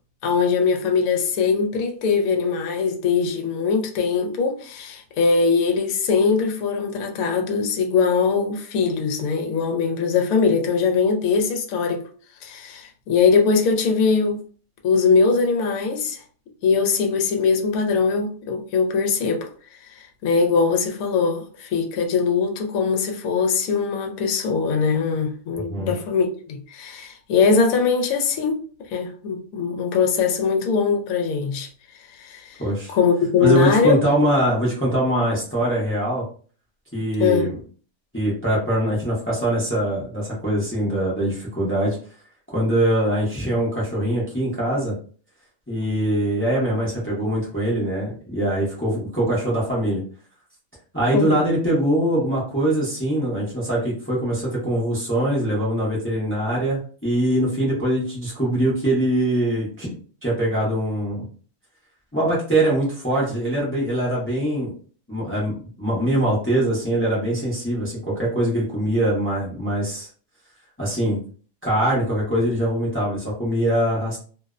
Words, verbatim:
Aonde a minha família sempre teve animais desde muito tempo, eh, e eles sempre foram tratados igual filhos, né, igual membros da família, então eu já venho desse histórico. E aí depois que eu tive o os meus animais, e eu sigo esse mesmo padrão, eu eu eu percebo, né, igual você falou, fica de luto como se fosse uma pessoa, né, um um da Uhum. família ali. E é exatamente assim, é um um um processo muito longo pra gente. Poxa. Como Mas eu vou te veterinária. contar uma, vou te contar uma história real Hã. que, que para a gente não ficar só nessa, nessa coisa assim da, da dificuldade. Quando a gente tinha um cachorrinho aqui em casa, e aí a minha mãe se apegou muito com ele, né? E aí ficou, ficou o cachorro da família. Aí do nada Uhum. ele pegou alguma coisa assim, não- a gente não sabe o que que foi, começou a ter convulsões, levamos na veterinária, e no fim depois a gente descobriu que ele t- tinha pegado um uma bactéria muito forte. Ele era bem, ele era bem é, ma- meio malteza, assim, ele era bem sensível, assim, qualquer coisa que ele comia mais, mais assim, carne, qualquer coisa ele já vomitava. Ele só comia ras-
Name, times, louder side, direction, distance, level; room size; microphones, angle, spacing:
voice 1, 0.2-12.1 12.4-14.4 14.8-16.2 16.6-28.6 28.9-31.7 32.1-32.6 32.9-34.0 37.2-37.5 51.1-51.4, left 5 dB, 75° left, 1.0 m, -21 dB
voice 2, 32.6-32.9 33.4-36.2 36.9-37.6 38.1-42.0 42.5-44.9 45.7-50.0 50.9-59.9 60.2-61.3 62.1-64.7 65.1-70.1 70.8-71.2 71.6-74.2, right 1 dB, 15° left, 0.5 m, -22 dB
2.6 x 2.0 x 2.4 m
omnidirectional pair, 1.5 m